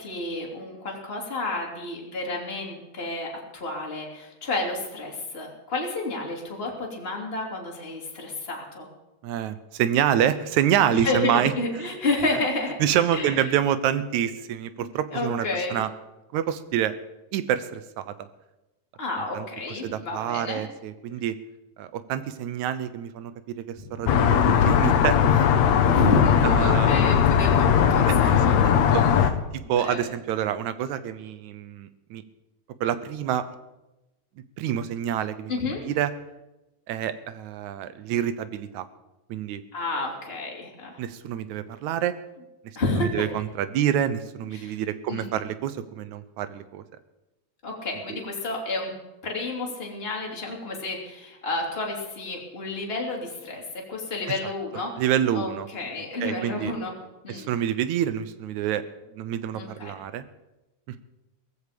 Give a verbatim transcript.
Ti un qualcosa di veramente attuale, cioè lo stress. Quale segnale il tuo corpo ti manda quando sei stressato? Eh, segnale? Segnali semmai. Diciamo che ne abbiamo tantissimi. Purtroppo sono una persona, Okay. come posso dire, iperstressata. Con Ah, tante cose okay, da va fare, bene. sì, quindi, ehm, ho tanti segnali che mi fanno capire che sto raggiungendo il limite. Ehm, Okay, potremmo esatto. Tipo ad esempio allora una cosa che mi mhmm, mi proprio la prima il primo segnale che mi fa Mh-mh. capire è, ehm, l'irritabilità. Quindi Ah, okay. Eh. nessuno mi deve parlare, nessuno mi deve contraddire, nessuno mi devi dire come fare le cose o come non fare le cose. Okay, quindi Quindi questo è un primo segnale, diciamo come se, uhm, tu avessi un livello di stress e questo è il livello esatto, uno? livello uno. Okay, Okay, livello quindi uno. Mh. nessuno mi deve dire, nessuno mi deve non mi devono Okay. parlare.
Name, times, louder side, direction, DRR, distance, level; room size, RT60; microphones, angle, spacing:
voice 1, 0.0-8.9 10.8-12.8 13.1-13.5 14.8-15.8 19.0-20.6 23.8-24.3 25.8-28.9 29.8-30.0 35.5-35.8 39.7-41.0 42.7-43.2 44.5-44.8 45.1-45.3 47.6-48.9 49.2-53.6 53.9-54.9 55.3-56.9 57.2-57.5 59.5-59.9, left 2 dB, 20° left, -1 dB, 3.0 m, -30 dB
voice 2, 9.2-11.5 12.8-15.9 16.3-17.0 17.3-18.3 19.3-19.5 19.8-21.4 21.8-23.3 23.7-25.2 26.4-26.9 28.1-32.2 32.8-33.5 34.6-35.5 35.8-36.1 36.9-38.9 39.3-39.6 41.0-42.2 43.0-46.8 55.0-55.7 56.2-56.7 57.3-58.8 59.2-60.2, right 10 dB, 80° right, 13 dB, 2.2 m, -27 dB
sound 1, 24.1-29.3, left 8 dB, 70° left, 2.3 m, -19 dB
18.0 x 15.0 x 5.2 m, 1.0 s
omnidirectional pair, 3.4 m